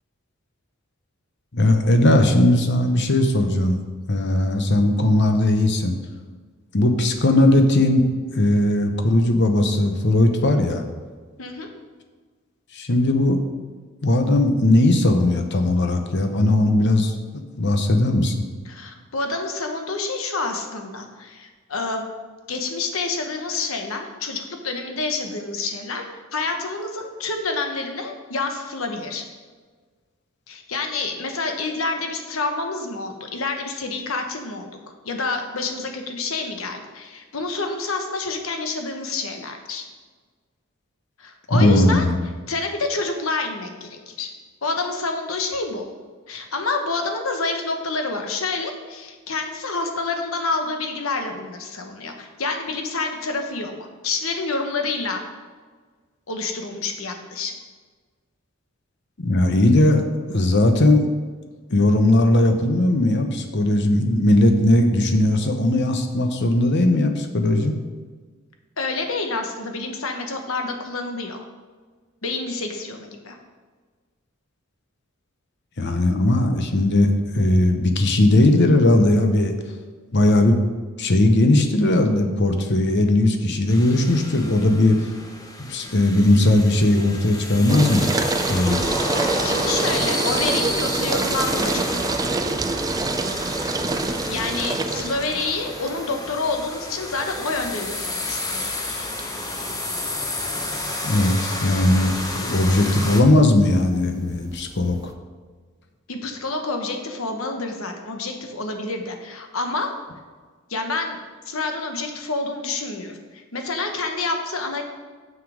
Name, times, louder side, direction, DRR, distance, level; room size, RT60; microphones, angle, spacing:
voice 1, 1.5-3.8 4.1-5.9 6.7-8.1 8.3-10.8 12.7-13.4 14.0-17.1 17.6-18.3 41.5-42.2 59.2-61.1 61.7-67.8 75.8-79.6 80.1-80.6 81.0-85.1 85.6-88.1 88.5-88.8 101.0-105.1, left 1 dB, 60° left, 6 dB, 0.9 m, -18 dB
voice 2, 18.7-22.0 22.5-26.1 26.3-29.2 30.5-34.7 35.0-39.8 41.2-42.1 42.5-44.3 44.6-45.8 46.3-55.2 56.3-57.6 68.8-71.4 72.2-73.4 89.4-92.4 94.3-99.1 106.1-109.9 110.7-111.2 111.4-114.8, left 3 dB, 80° left, 4 dB, 1.1 m, -28 dB
sound 1, 83.7-103.2, left 1 dB, 20° left, 0.9 m, -31 dB
sound 2, 87.7-105.1, right 3 dB, 20° right, 0.4 m, -27 dB
7.3 x 6.5 x 5.0 m, 1.5 s
head